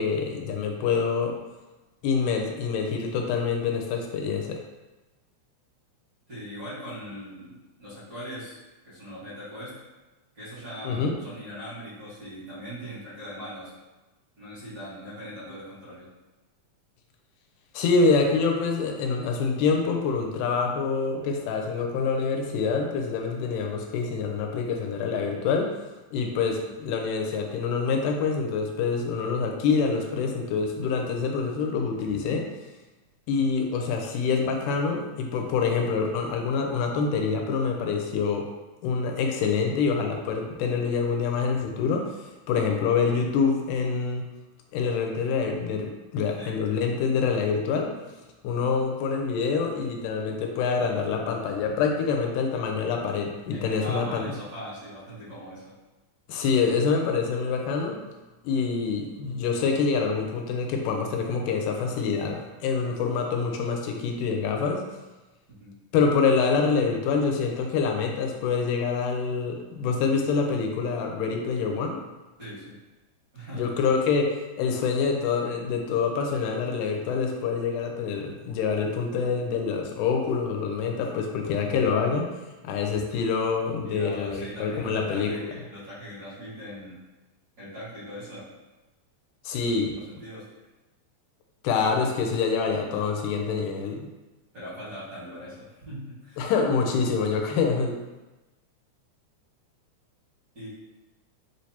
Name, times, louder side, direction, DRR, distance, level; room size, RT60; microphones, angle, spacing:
voice 1, 0.0-1.4 2.0-4.6 10.9-11.2 17.7-25.7 26.1-32.5 33.3-38.5 38.8-42.1 42.5-44.2 44.7-47.9 48.4-54.3 56.3-58.0 58.4-64.9 65.9-72.0 73.5-82.3 82.6-85.5 89.4-90.0 91.6-94.1 96.4-98.0, left 5 dB, 85° left, 3 dB, 2.1 m, -26 dB
voice 2, 6.3-8.6 8.8-9.8 10.3-13.7 14.4-16.1 26.6-26.7 46.4-46.6 53.5-55.7 65.6-65.7 72.4-72.8 73.3-73.8 83.8-86.9 87.6-88.5 89.9-90.5 94.5-96.4 100.5-100.7, equal, 45° right, -12 dB, 1.9 m, -40 dB
4.7 x 3.2 x 2.8 m, 1.1 s
omnidirectional pair, 3.6 m